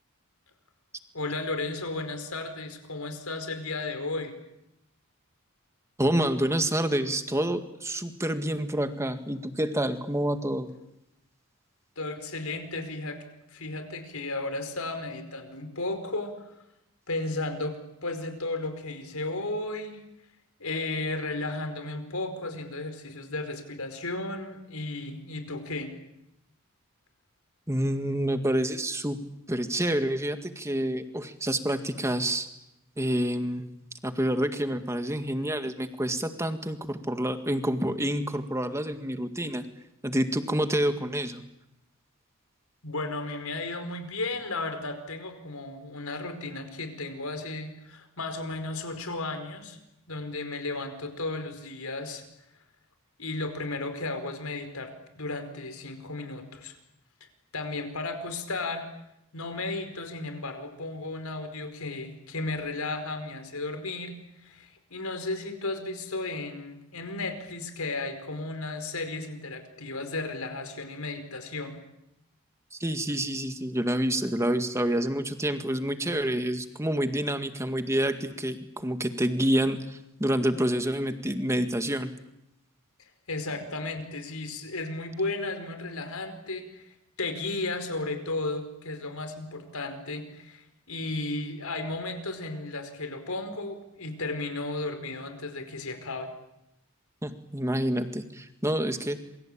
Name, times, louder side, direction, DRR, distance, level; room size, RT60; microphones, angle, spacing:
voice 1, 1.1-4.3 12.0-13.2 13.5-16.5 17.1-17.8 18.0-20.0 20.6-25.9 42.8-49.8 50.1-52.2 53.2-56.7 57.5-58.8 59.3-71.8 83.3-96.3, left 2 dB, 90° left, 7 dB, 4.8 m, -34 dB
voice 2, 6.0-10.7 27.7-29.2 29.5-32.5 33.0-33.6 34.0-39.7 40.0-41.4 72.7-82.1 97.2-99.2, right 1 dB, 15° right, 8 dB, 2.0 m, -28 dB
27.5 x 23.5 x 8.8 m, 0.86 s
head